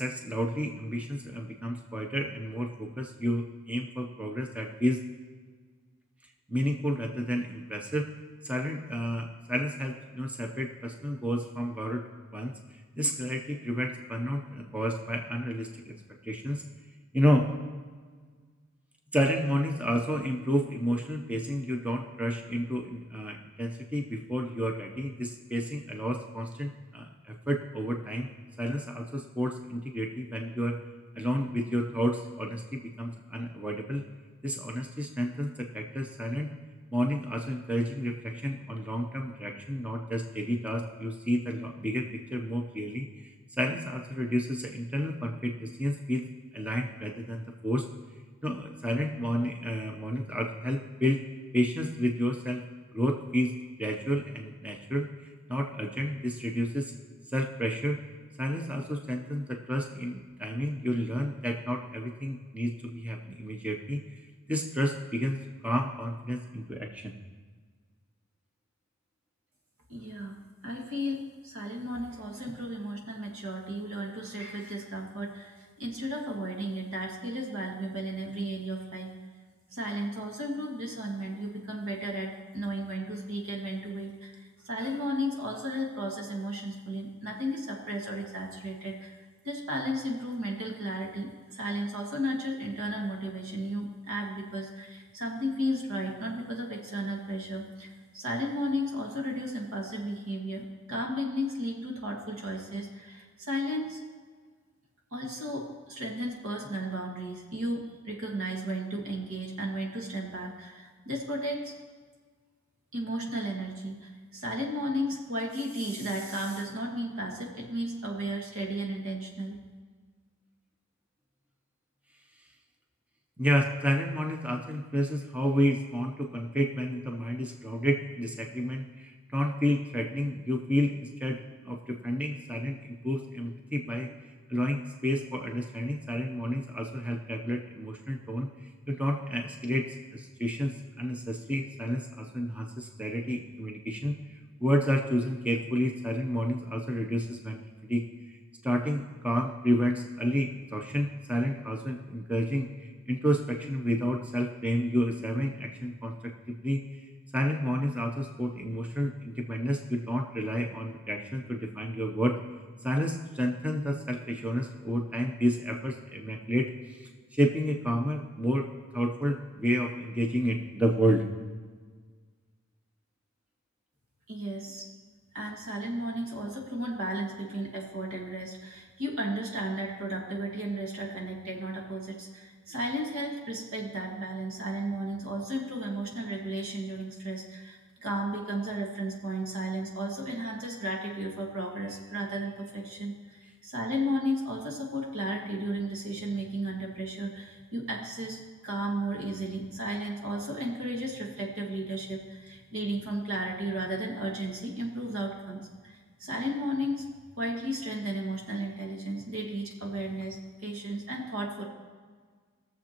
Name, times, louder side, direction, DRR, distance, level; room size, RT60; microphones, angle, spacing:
voice 1, 0.0-5.0 6.5-8.1 8.4-12.0 12.3-12.5 13.0-15.9 16.2-16.6 17.1-17.6 19.1-28.3 28.6-30.8 31.2-34.0 34.4-36.5 36.9-42.0 42.3-43.1 43.6-46.2 46.5-47.8 48.4-51.2 51.5-52.6 52.9-53.5 53.8-55.1 55.5-56.9 57.3-58.0 58.4-64.0 64.5-67.1 123.4-134.1 134.5-138.5 138.9-139.9 140.1-144.1 144.6-148.0 148.6-157.0 157.3-162.4 162.8-168.7 168.9-171.2, equal, 5° right, 1 dB, 0.7 m, -30 dB
voice 2, 69.9-79.1 79.7-89.2 89.4-104.0 105.1-111.7 112.9-119.6 174.3-174.9 175.3-193.1 193.6-207.0 207.4-211.6, equal, 70° right, -1 dB, 2.0 m, -34 dB
20.5 x 7.1 x 2.9 m, 1.5 s
head